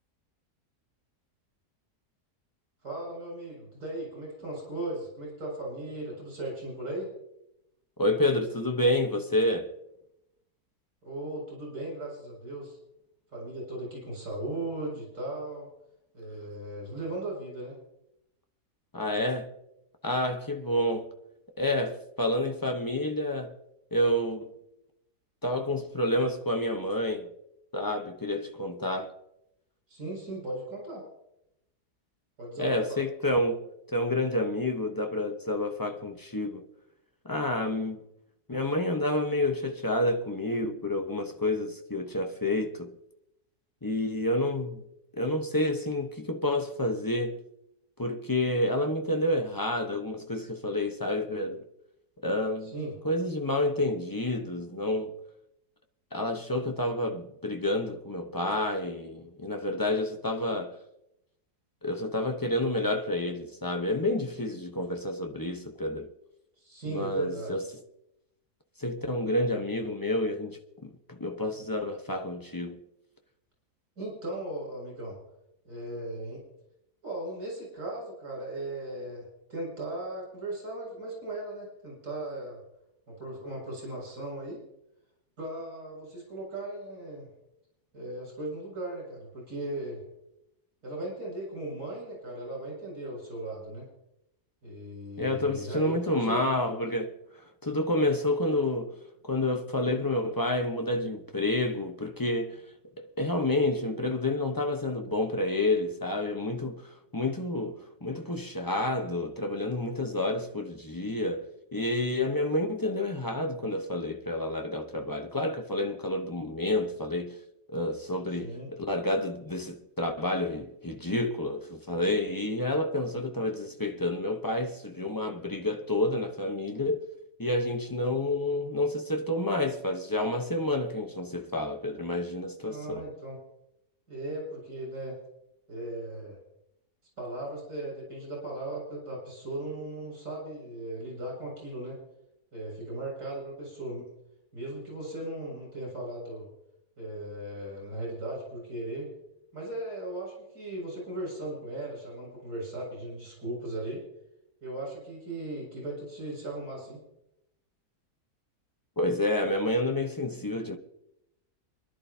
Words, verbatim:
Fala, meu amigo. Tudo aí? Como é que estão as coisas? Como é que tá a família? Tudo certinho por aí? Oi, Pedro, tudo bem? E você? Oh, tudo bem, graças a Deus. Família toda aqui com saúde e tal. É, levando a vida, né? Ah, é? Ah, que bom. É, falando em família, eu tava com uns problemas com a minha mãe, sabe? Eu queria te contar. Sim, sim, pode contar. Pode É, eu sei desabafar. que tu é um, tu é um grande amigo, dá pra desabafar contigo. Ah, m- minha mãe andava meio chateada comigo por algumas coisas que eu tinha feito e eu não, eu não sei assim o que que eu posso fazer porque ela me entendeu errado, algumas coisas que eu falei, sabe, Pedro? Ah, Sim. coisas de mal entendidos, não. Ela achou que eu tava brigando com meu pai e na verdade eu só tava, eu só tava querendo o melhor pra ele, sabe? É bem difícil de conversar sobre isso, Pedro. Sim, é Mas eu verdade. s- sei que tu é um grande amigo meu e a gente, eu posso desabafar contigo. Então, ó, amigão, é, ó, nesse caso, cara, é tentar conversar mais, mais com ela, né? Tentar é, uma, apro- uma aproximação aí para vocês colocarem é, é, as coisas no lugar, né, cara? Porque ela vai entender como mãe, né, cara? Ela vai entender ao seu lado, né? É, eu tô me E sentindo aí, muito como você. mal, porque tudo começou quando, quando eu falei pro meu pai mudar de emprego, porque realmente o emprego dele não estava sendo bom para ele, sabe? Muito, muito, muito puxado, trabalhando muitas horas por dia. E a minha mãe me entendeu errado quando eu falei para ela largar o trabalho. Claro que eu falei no calor do momento, falei ah, sobre Sim, largar do- desse trabalho ri- ridículo, eu falei, e ela pensou que eu estava desrespeitando meu pai, surgiu uma briga toda na família. E a gente não, não se acertou mais. Faz já uma semana que a gente não se fala, Pedro. Imagina a ah, situação. então. É, porque, né? é, as palavras, é, depende da palavra, da pessoa não, não, não sabe é, lidar com aquilo, né? É, fica marcado para a pessoa. Mesmo que você não, não tenha falado é, na realidade por querer. Mas é, eu acho que, que você conversando com ela, chamando para conversar, pedindo desculpas ali, eu acho que, que, que vai tudo se, se arrumar assim. Pois é, a minha mãe anda meio sensível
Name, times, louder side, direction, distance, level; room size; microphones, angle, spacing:
voice 1, 2.8-7.1 11.0-12.8 13.3-15.7 16.1-17.8 29.9-31.0 32.4-33.0 52.6-53.0 66.6-67.5 74.0-75.2 75.7-76.4 77.0-82.6 83.1-84.6 85.4-87.3 87.9-90.0 90.8-93.9 94.6-96.4 118.4-118.7 132.7-133.4 134.1-135.2 135.7-136.4 137.2-142.0 142.5-144.1 144.5-146.5 147.0-149.1 149.5-154.0 154.6-157.0, right 1 dB, 65° right, 7.4 m, -37 dB
voice 2, 8.0-9.7 18.9-19.5 20.0-21.1 21.6-23.5 23.9-24.5 25.4-27.3 27.7-29.1 32.6-33.6 33.9-36.6 37.2-38.0 38.5-42.9 43.8-44.8 45.1-47.4 48.0-51.6 52.2-52.7 53.0-55.1 56.1-60.8 61.8-66.1 66.9-67.6 68.8-72.8 95.2-97.1 97.6-98.9 99.2-102.6 103.0-117.4 117.7-127.0 127.4-133.0 159.0-160.8, left 1 dB, 20° left, 0.6 m, -29 dB
28.0 x 11.0 x 2.8 m
omnidirectional pair, 1.7 m